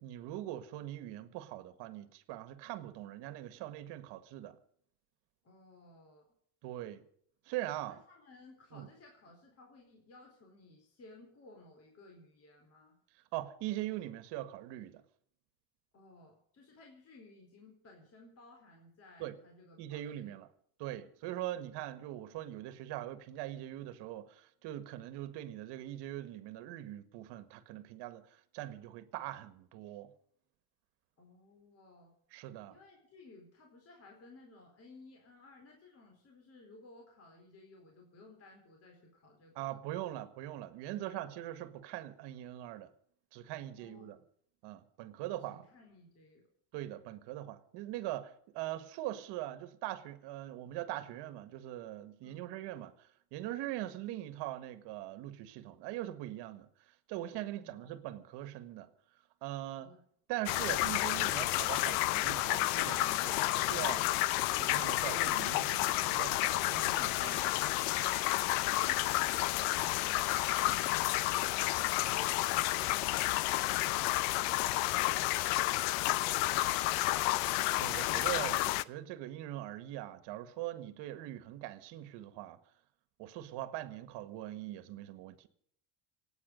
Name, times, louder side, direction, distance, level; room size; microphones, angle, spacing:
voice 1, 0.0-4.6 6.6-7.0 7.5-8.0 8.7-8.9 13.3-15.0 19.2-19.4 19.8-20.5 20.8-30.1 32.3-32.8 39.6-42.9 43.3-44.2 44.6-45.6 46.7-56.7 57.1-58.9 59.4-59.9 60.3-64.1 64.6-67.5 77.8-82.6 83.2-85.5, right 14 dB, 60° right, 1.8 m, -42 dB
voice 2, 5.4-6.2 7.9-13.0 15.9-20.3 31.2-32.1 32.7-39.8 40.8-41.4 43.8-44.2 45.5-46.4 52.2-52.5 57.6-58.0 59.8-60.0, left 2 dB, 30° left, 4.3 m, -57 dB
sound 1, 60.5-78.8, left 17 dB, 70° left, 0.8 m, -31 dB
26.0 x 9.5 x 5.3 m
cardioid pair, 155°, 47 cm